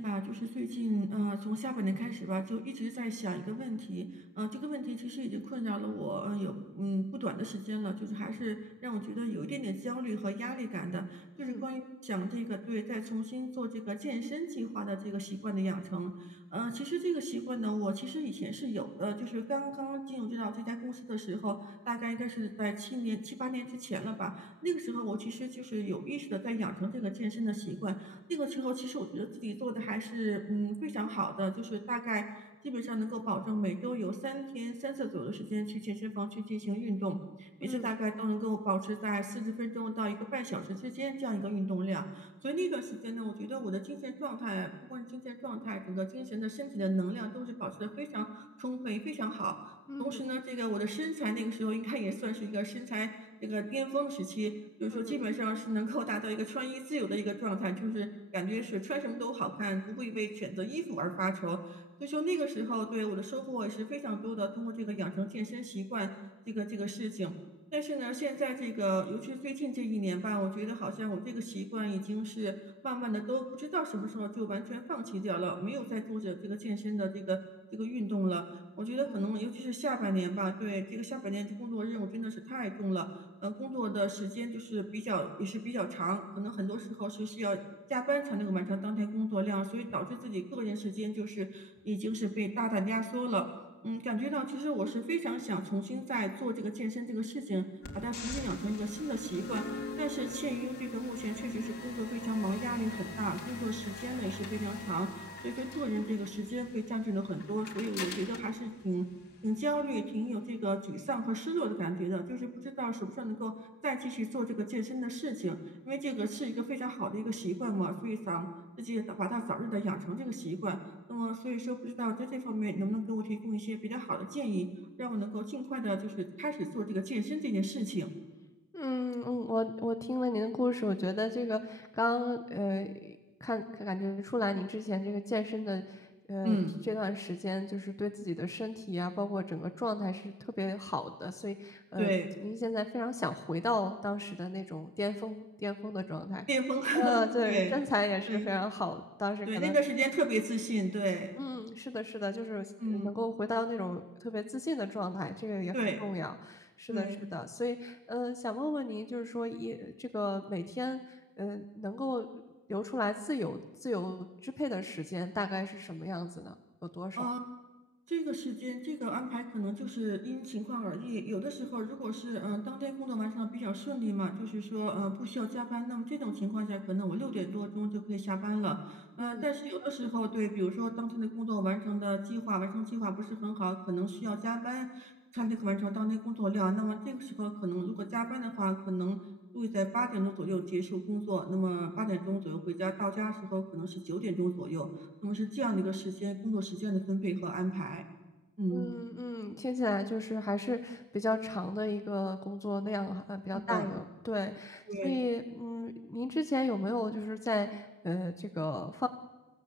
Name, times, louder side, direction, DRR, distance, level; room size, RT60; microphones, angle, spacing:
voice 1, 0.0-4.1 4.4-32.3 32.6-49.6 50.0-53.1 53.4-54.5 54.8-66.1 66.5-67.3 67.7-72.5 72.8-77.4 77.7-78.5 78.8-83.1 83.4-87.6 87.9-93.5 93.8-97.7 97.9-99.6 100.0-109.1 109.4-113.5 113.8-115.6 115.8-118.5 118.8-120.8 121.1-124.7 125.0-128.1 136.4-136.7 142.0-142.3 146.5-147.8 148.3-148.5 149.5-151.4 152.8-153.1 155.7-156.0 156.9-157.2 167.2-167.4 168.1-189.2 189.5-194.9 195.2-198.0 198.6-198.9 203.5-203.9 204.9-205.2, right 1 dB, 35° right, 7 dB, 2.3 m, -34 dB
voice 2, 49.9-50.2 54.9-55.2 78.9-79.2 128.7-136.6 136.9-142.1 142.4-146.5 146.9-149.7 151.4-155.7 156.0-162.3 162.7-166.5 166.8-167.3 179.2-179.5 198.7-209.1, left 1 dB, 15° left, 9 dB, 1.1 m, -34 dB
sound 1, 97.8-109.8, left 2 dB, 50° left, 4.2 m, -43 dB
28.0 x 17.0 x 8.5 m, 1.1 s
head